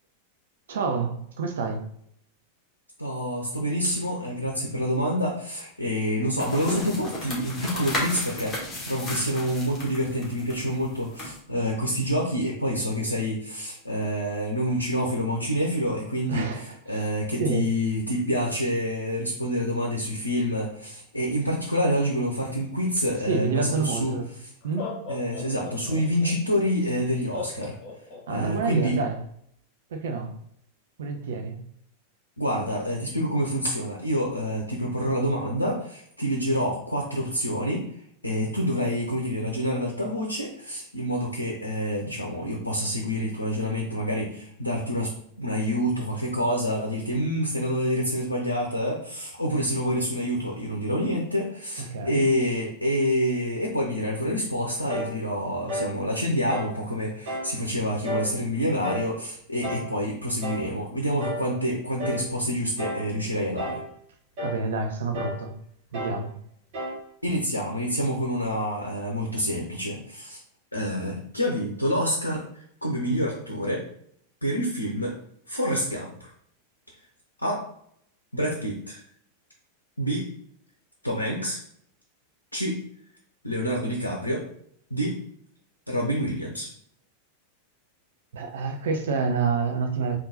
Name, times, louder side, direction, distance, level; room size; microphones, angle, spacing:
voice 1, 0.7-1.9 16.3-17.1 17.4-17.7 23.3-24.3 24.6-25.0 28.3-29.2 29.9-30.4 31.0-31.6 51.8-52.3 64.4-65.6 65.9-66.4 88.3-90.2, right 4 dB, 60° right, 0.6 m, -28 dB
voice 2, 3.0-16.5 16.9-24.2 25.1-27.7 28.3-29.0 32.4-37.8 38.2-45.1 45.4-63.8 67.2-70.4 70.7-73.8 74.4-75.1 75.5-76.3 77.4-77.6 78.3-79.0 80.0-80.3 81.0-81.6 82.5-82.8 83.4-84.4 84.9-85.2 85.9-86.7, equal, 85° left, 0.7 m, -27 dB
sound 1, 6.4-11.4, left 1 dB, 20° left, 1.4 m, -34 dB
Laughter, 24.6-26.3 27.3-28.5, left 4 dB, 40° left, 1.3 m, -36 dB
sound 2, 54.9-55.2 55.7-56.0 56.5-56.8 57.3-57.5 58.0-58.4 58.8-59.1 59.6-59.9 60.4-60.7 61.2-61.5 62.0-62.3 62.8-63.1 63.6-63.9 64.4-64.6 65.1-65.4 65.9-66.2 66.7-67.0, equal, 45° right, 1.2 m, -32 dB
3.7 x 2.6 x 3.9 m
figure-of-eight pair, 90°, 0 cm